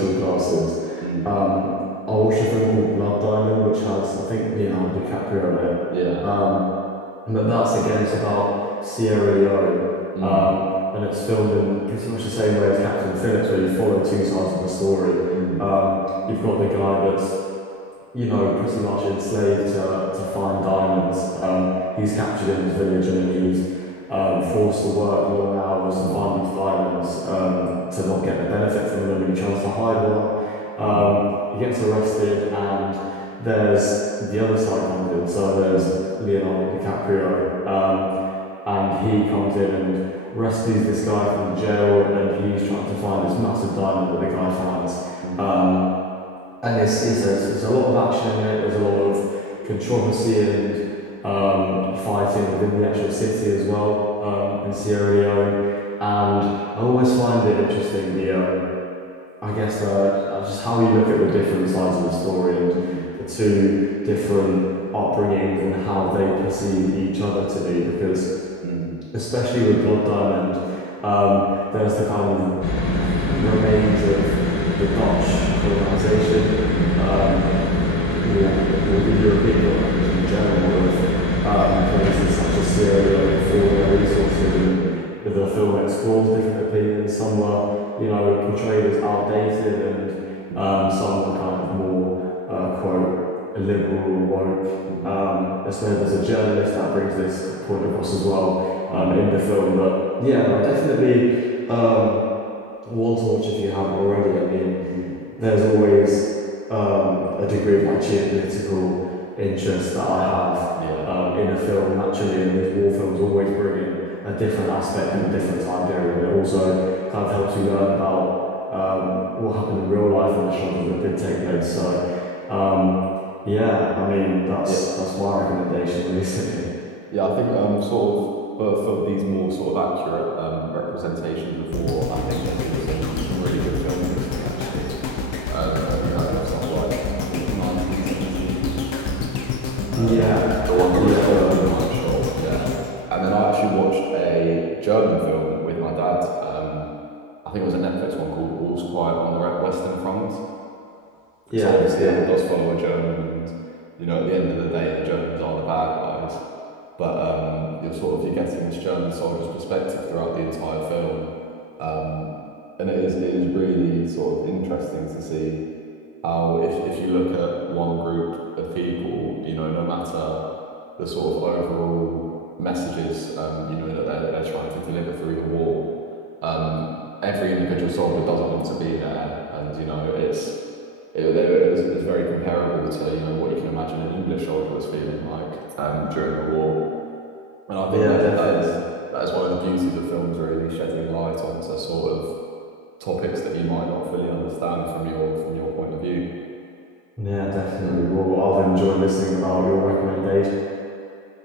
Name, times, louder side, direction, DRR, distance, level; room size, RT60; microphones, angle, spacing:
voice 1, 0.0-1.7 2.1-5.7 6.2-6.6 7.3-9.8 10.2-10.6 10.9-15.3 15.6-16.0 16.3-17.3 18.1-31.2 31.5-35.8 36.2-38.3 38.7-45.8 46.6-50.8 51.2-58.6 59.4-63.0 63.3-64.6 64.9-68.2 69.1-72.5 73.0-74.3 74.7-76.5 77.0-77.5 78.2-93.1 93.5-94.7 95.0-99.9 100.2-102.2 102.9-104.7 105.4-106.2 106.7-109.1 109.4-110.7 111.1-118.3 118.7-122.9 123.4-126.7 140.0-140.5 141.0-141.7 151.5-151.7 152.0-152.1 187.9-188.8 197.2-200.5, equal, ahead, -11 dB, 0.4 m, -20 dB
voice 2, 5.9-6.3 10.2-10.5 15.3-15.7 21.0-21.1 25.9-26.3 30.8-31.2 35.6-36.0 45.2-45.4 62.7-63.1 68.6-69.0 76.7-77.0 81.0-81.3 84.8-85.1 90.5-90.6 94.9-95.1 98.9-99.3 104.8-105.2 110.7-111.1 115.1-115.5 121.5-121.9 124.6-124.8 127.1-128.2 128.6-134.9 135.5-138.7 139.9-140.4 140.7-142.7 143.1-146.9 147.5-150.4 151.6-153.5 154.0-156.4 157.0-161.3 161.8-162.3 162.8-165.6 166.2-168.3 168.6-170.4 171.0-172.2 172.6-175.8 176.4-176.9 177.2-180.5 181.1-186.8 187.7-188.7 189.1-192.2 193.0-196.2 197.8-198.2, right 3 dB, 50° right, 0 dB, 0.6 m, -23 dB
sound 1, 72.6-84.7, left 1 dB, 40° left, 0.7 m, -21 dB
sound 2, 131.7-143.9 144.5-144.6, left 3 dB, 75° left, 0.5 m, -27 dB
3.2 x 2.9 x 3.3 m, 2.5 s
supercardioid pair, 130°, 39 cm